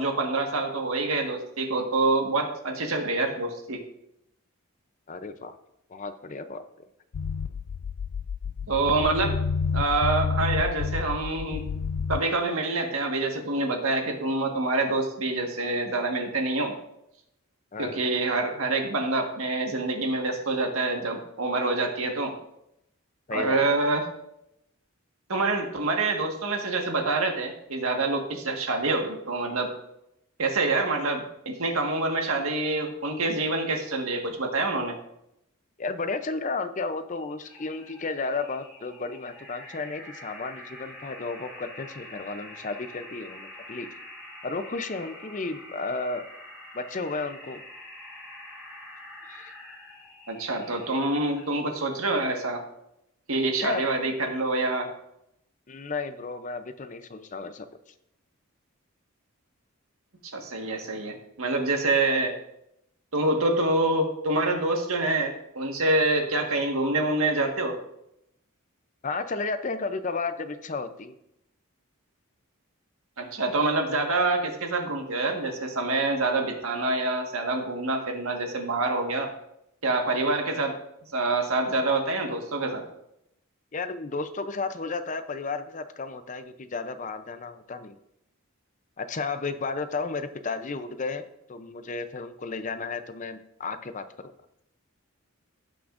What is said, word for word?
जो पंद्रह साल तो हो ही गए दोस्ती को, तो बहुत अच्छी चल रही है यार दोस्ती। अरे वाह, बहुत बढ़िया, बहुत बढ़िया। तो मतलब आ, हाँ यार, जैसे हम कभी कभी मिल लेते हैं। अभी जैसे तुमने बताया कि तुम तुम्हारे दोस्त भी जैसे ज्यादा मिलते नहीं हो, हाँ। क्योंकि हर हर एक बंदा अपने जिंदगी में व्यस्त हो जाता है जब उम्र हो जाती है तो। सही और बात। अ, तुम्हारे तुम्हारे दोस्तों में से जैसे बता रहे थे कि ज्यादा लोग की शा- शादी हो गई, तो मतलब कैसे यार, मतलब इतनी कम उम्र में शादी, उनके जीवन कैसे चल रही है, कुछ बताया उन्होंने? यार बढ़िया चल रहा है, और क्या। वो तो उसकी उनकी क्या ज्यादा बहुत बड़ी महत्वाकांक्षा नहीं थी, सामान्य जीवन था, जॉब वॉब करते थे, घर वालों ने शादी कर दी, उन्होंने कर ली। और वो खुश है, उनकी भी आ, बच्चे हुए उनको। अच्छा, तो तुम तुम कुछ सोच रहे हो ऐसा कि शादी मैं वादी कर लो या? नहीं ब्रो, मैं अभी तो नहीं सोच रहा हूँ ऐसा कुछ। अच्छा, सही है सही है। मतलब जैसे तो तो तो तुम्हारे दोस्त जो है उनसे क्या कहीं घूमने वूमने जाते हो? हाँ, चले जाते हैं कभी कभार जब इच्छा होती। अच्छा, तो मतलब ज्यादा किसके साथ घूमते हो यार, जैसे समय ज्यादा बिताना या ज्यादा घूमना फिरना जैसे बाहर हो गया, क्या परिवार के साथ सा, साथ ज्यादा होता है या दोस्तों के साथ? यार दोस्तों के साथ हो जाता है, परिवार के साथ कम होता है, क्योंकि ज्यादा बाहर जाना होता नहीं। अच्छा, अब एक बात बताओ, मेरे पिताजी उठ गए तो मुझे फिर उनको ले जाना है, तो मैं आके बात करूंगा।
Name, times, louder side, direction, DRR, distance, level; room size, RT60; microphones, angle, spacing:
voice 1, 0.0-3.8 8.7-9.4 9.7-11.6 12.1-16.7 17.8-22.3 23.3-24.0 25.3-29.7 30.4-34.9 50.3-52.6 53.3-54.9 60.2-62.3 63.1-67.7 73.2-79.3 79.8-80.8 81.1-82.8, right 2 dB, 75° right, 3 dB, 1.6 m, -26 dB
voice 2, 5.1-5.5 5.9-6.6 17.7-18.0 23.3-23.8 35.8-43.9 44.4-46.2 46.7-47.6 49.3-49.5 53.6-53.9 55.7-57.7 69.0-71.2 83.7-88.0 89.0-94.3, left 3 dB, 35° left, 10 dB, 0.5 m, -33 dB
sound 1, 7.1-12.2, left 5 dB, 85° left, 0.4 m, -29 dB
sound 2, 37.1-51.7, left 1 dB, 5° left, 3.0 m, -46 dB
17.0 x 6.1 x 2.5 m, 0.81 s
head